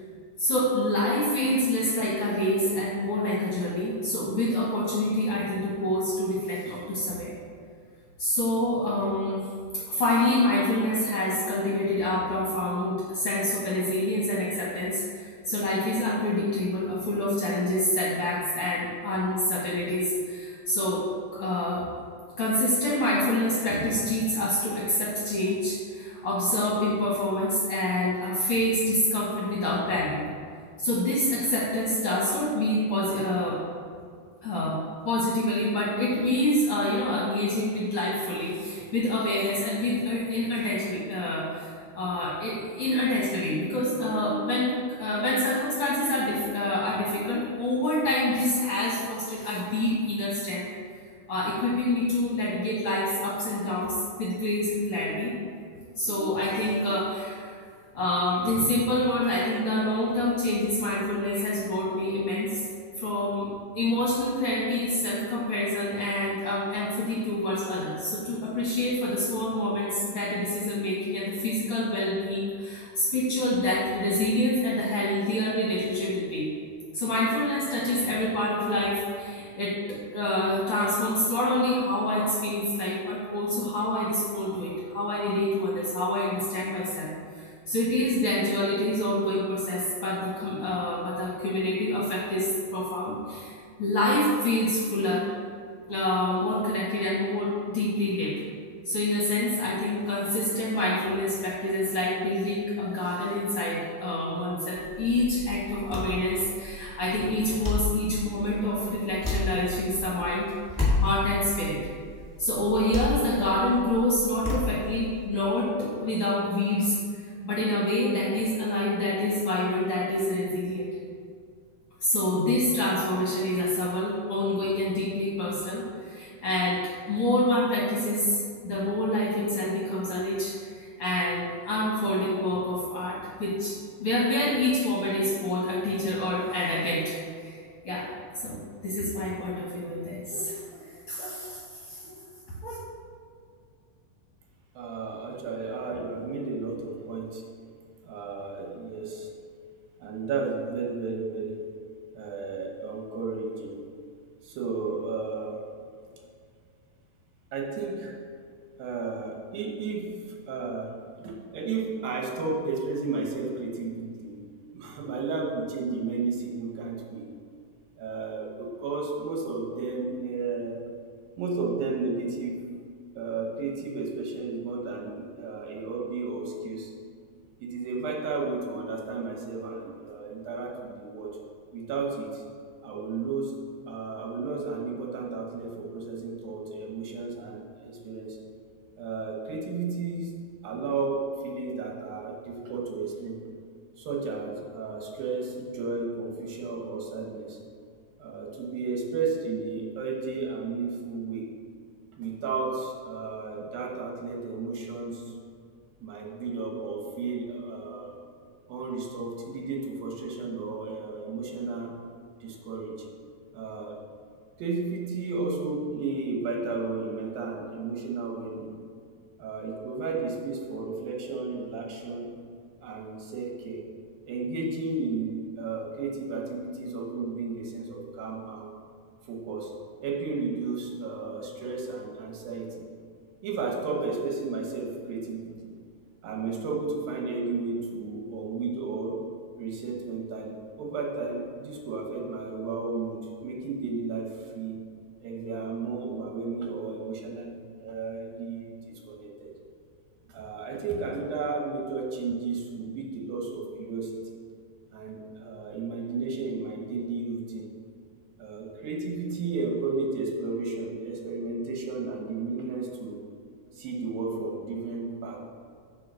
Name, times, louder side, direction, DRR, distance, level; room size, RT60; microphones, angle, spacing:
voice 1, 0.4-7.3 8.2-9.5 9.7-21.0 21.3-21.9 22.4-30.2 30.8-33.6 34.4-34.8 35.0-50.7 51.3-55.3 56.0-57.5 57.9-62.6 63.0-76.5 76.9-95.3 95.9-98.3 98.9-110.5 111.0-111.8 112.4-120.9 122.0-126.8 127.1-137.6 137.8-138.1 138.4-142.1 142.6-142.8, left 1 dB, 55° left, -6 dB, 1.8 m, -27 dB
sound 1, 104.7-115.3, left 3 dB, 5° left, 0.8 m, -32 dB
voice 2, 144.8-147.4 148.0-149.3 150.0-151.6 152.1-153.8 154.4-155.6 157.5-158.1 158.8-160.9 161.2-164.4 164.7-167.3 168.0-170.8 171.4-172.6 173.2-176.9 177.6-181.4 181.7-182.4 182.8-183.5 183.9-188.4 189.0-190.3 190.6-193.4 194.0-197.6 198.2-201.5 202.1-205.4 206.0-208.2 208.7-212.0 212.4-213.1 213.5-214.0 214.6-218.7 219.4-222.4 222.8-223.8 224.3-228.7 229.2-229.7 230.0-232.9 233.4-235.8 236.2-239.2 239.6-244.8 245.2-249.5 250.3-254.4 254.9-257.7 258.4-263.3 263.7-265.4, right 4 dB, 80° right, 0 dB, 2.8 m, -33 dB
8.7 x 4.1 x 6.2 m, 2.1 s
omnidirectional pair, 4.1 m